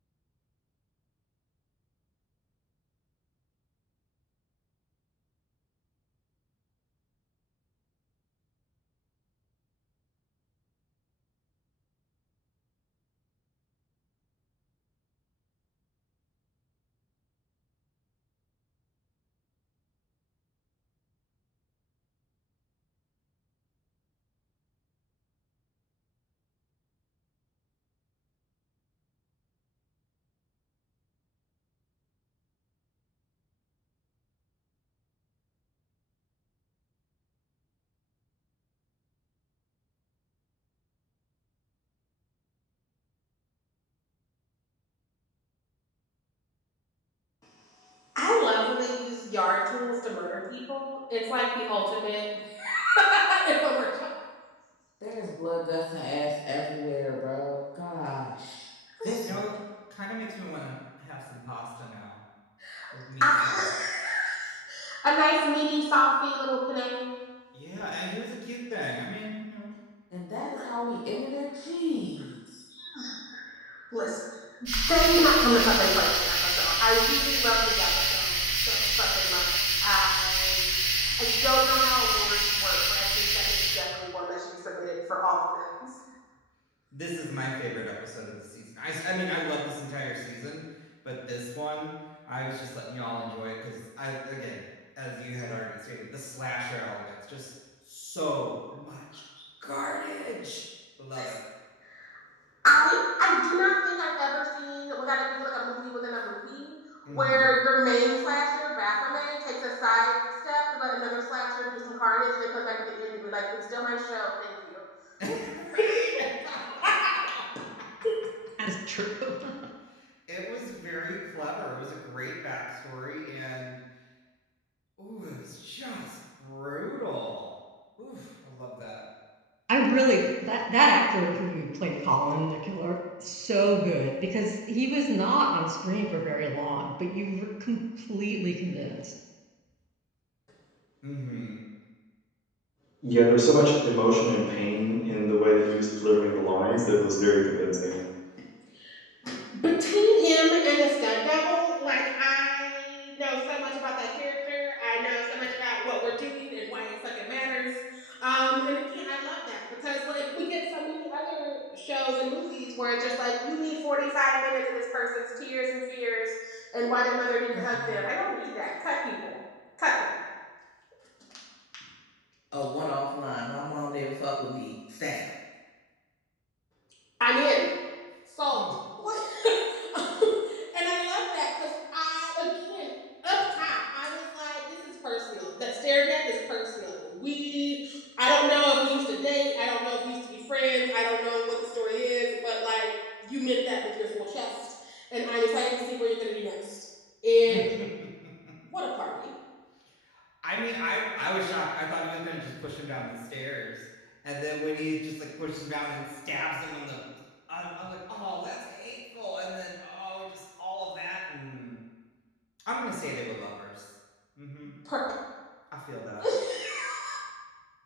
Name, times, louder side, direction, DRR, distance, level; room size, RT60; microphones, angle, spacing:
voice 1, 48.1-54.1 59.0-59.1 62.6-62.9 63.2-67.1 70.5-70.6 72.8-74.2 74.6-80.7 81.2-85.9 101.2-101.3 101.9-102.2 102.6-110.2 110.4-113.4 113.7-114.8 115.8-116.0 116.8-117.3 118.0-118.2 146.7-146.8 147.9-148.0 148.7-169.4 169.8-170.2 177.2-177.7 178.4-178.7 179.0-182.9 183.2-192.9 193.2-194.5 194.8-196.8 197.2-197.7 198.7-199.3 214.6-215.0 216.2-217.2, equal, 15° left, -7 dB, 0.9 m, -27 dB
voice 2, 55.0-58.7 59.0-59.5 70.1-72.6 167.5-168.0 172.5-175.3, left 2 dB, 60° left, -4 dB, 0.4 m, -33 dB
voice 3, 59.2-59.5 59.9-62.2 62.9-63.7 67.5-69.8 86.9-91.9 92.3-94.7 95.0-97.5 97.9-99.2 99.6-100.7 101.0-101.4 107.0-107.5 115.2-117.2 117.6-117.9 119.9-123.8 125.0-127.6 128.0-129.1 141.0-141.6 178.5-178.7 197.5-198.5 200.1-203.8 204.2-207.0 207.5-211.8 212.7-213.8 214.4-214.7 215.7-216.2, equal, 85° left, -4 dB, 0.9 m, -36 dB
sound 1, 74.7-83.8, right 2 dB, 80° right, 0.8 m, -26 dB
voice 4, 118.6-119.7 129.7-133.0 133.2-137.8 138.1-139.0, right 2 dB, 40° right, 2 dB, 0.4 m, -27 dB
voice 5, 143.0-148.0, equal, 40° left, -6 dB, 1.1 m, -23 dB
5.4 x 2.7 x 2.7 m, 1.3 s
head